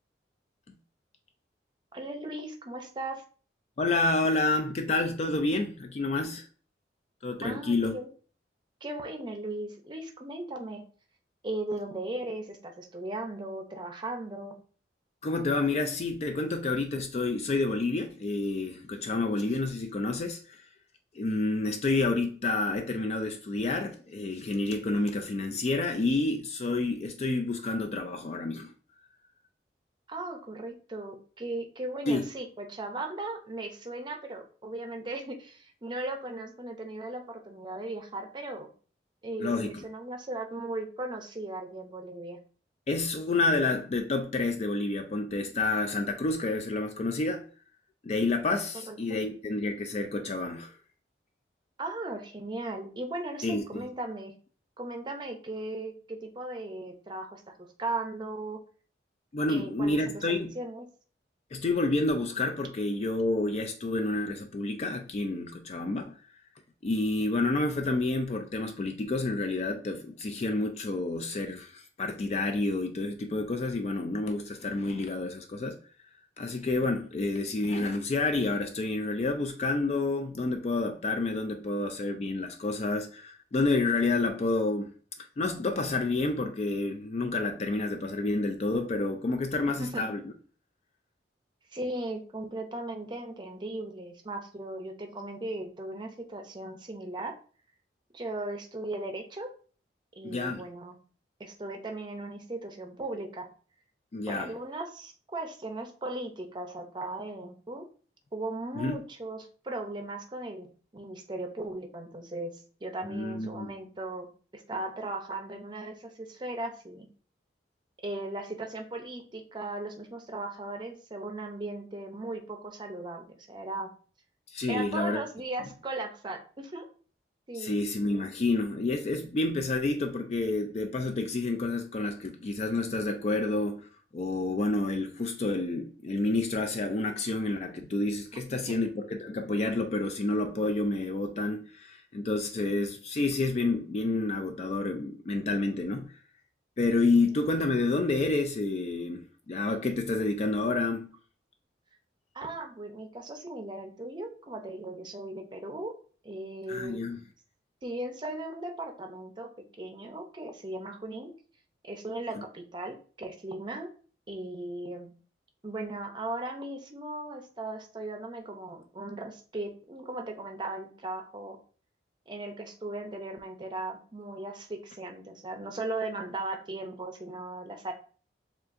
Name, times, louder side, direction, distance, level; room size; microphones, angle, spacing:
voice 1, 1.9-3.2 7.4-8.1 8.8-10.8 11.4-14.6 30.1-38.7 39.2-42.4 48.9-49.2 51.8-54.3 54.8-57.5 57.8-58.6 59.5-60.2 60.5-60.9 89.8-90.1 91.7-97.3 98.1-99.5 100.2-101.0 101.4-103.5 104.3-107.8 108.3-112.5 112.8-114.3 114.5-117.1 118.0-123.9 124.7-126.9 127.5-127.8 138.5-138.8 152.3-155.9 156.2-157.0 157.8-159.5 159.8-161.3 161.8-163.9 164.3-165.1 165.6-171.6 172.3-177.9, right 2 dB, 25° right, 0.6 m, -37 dB
voice 2, 3.8-6.4 7.2-8.0 15.2-20.6 21.1-28.7 32.1-32.3 39.4-39.7 42.9-47.4 48.0-50.7 53.4-53.9 59.3-60.5 61.5-66.1 66.8-75.8 76.4-84.9 85.4-90.2 100.2-100.6 104.1-104.5 108.7-109.0 113.0-113.7 124.5-125.2 127.5-133.9 134.1-146.1 146.8-151.2 156.7-157.2 162.4-162.5, left 2 dB, 35° left, 0.3 m, -29 dB
7.1 x 2.4 x 2.5 m
head